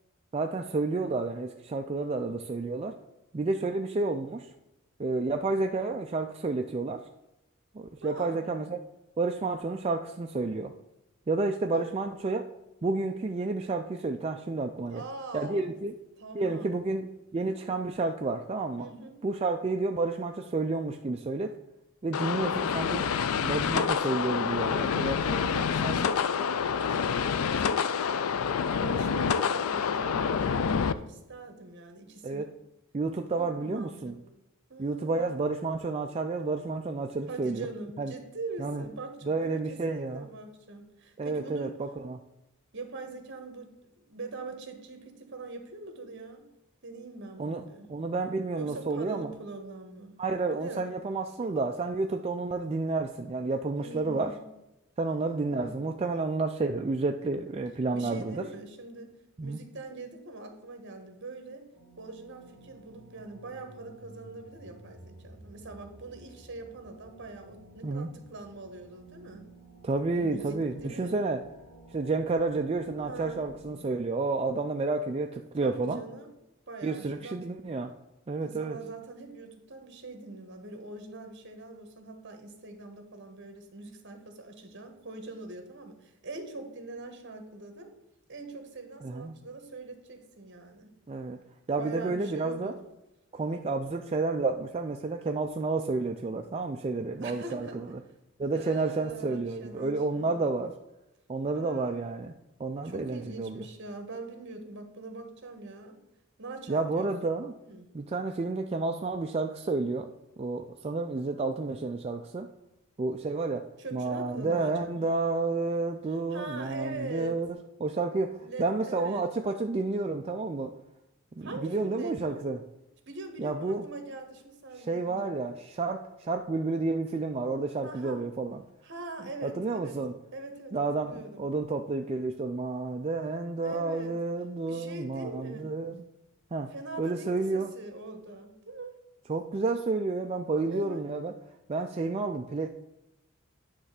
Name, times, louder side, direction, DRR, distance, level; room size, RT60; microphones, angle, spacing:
voice 1, 0.3-3.0 3.3-4.5 5.0-7.0 7.7-8.8 9.2-10.7 11.3-12.4 12.8-15.0 15.3-15.9 16.3-18.9 19.2-21.5 22.0-23.1 23.3-25.2 25.8-26.0 32.2-32.5 32.9-34.1 34.8-37.7 38.0-38.1 38.6-38.8 39.2-40.3 41.2-42.2 47.4-47.6 47.9-49.3 50.2-54.3 55.0-58.4 59.4-59.6 67.8-68.1 69.8-71.4 71.9-76.0 76.8-77.9 78.3-78.8 89.0-89.4 91.1-91.4 91.7-92.7 93.3-98.0 98.4-100.7 101.3-102.3 102.6-103.6 106.7-107.5 107.9-110.1 110.4-112.5 113.0-113.7 113.9-117.5 117.8-120.7 121.4-122.6 123.4-123.8 124.8-128.6 129.4-130.1 130.7-136.0 136.5-136.7 137.0-137.7 139.3-141.3 141.7-142.7, right 3 dB, 30° right, 3 dB, 0.4 m, -30 dB
voice 2, 8.0-8.4 11.7-11.8 14.9-15.7 16.2-16.8 18.8-19.1 25.1-28.4 28.8-32.4 33.4-34.1 34.7-35.2 37.3-41.7 42.7-46.5 46.8-47.9 48.5-50.1 50.6-50.9 53.8-54.5 55.0-55.8 57.9-59.1 59.4-61.6 62.0-69.5 70.2-71.1 73.0-73.5 75.6-76.3 76.7-77.4 78.4-87.9 88.3-90.9 91.8-92.8 97.2-97.8 98.5-100.4 101.5-102.0 102.8-106.0 106.4-107.1 107.6-107.9 113.8-115.0 116.3-117.3 118.4-119.2 121.4-122.5 123.1-125.3 127.8-128.2 128.8-130.0 130.3-131.4 133.6-134.1 134.7-135.7 136.7-138.9 140.7-141.0, right 3 dB, 55° right, 5 dB, 1.3 m, -42 dB
sound 1, 22.1-30.9, left 6 dB, 85° left, 0.4 m, -27 dB
sound 2, 61.7-73.8, right 2 dB, 5° left, 2.6 m, -53 dB
9.5 x 3.3 x 6.5 m, 0.94 s
head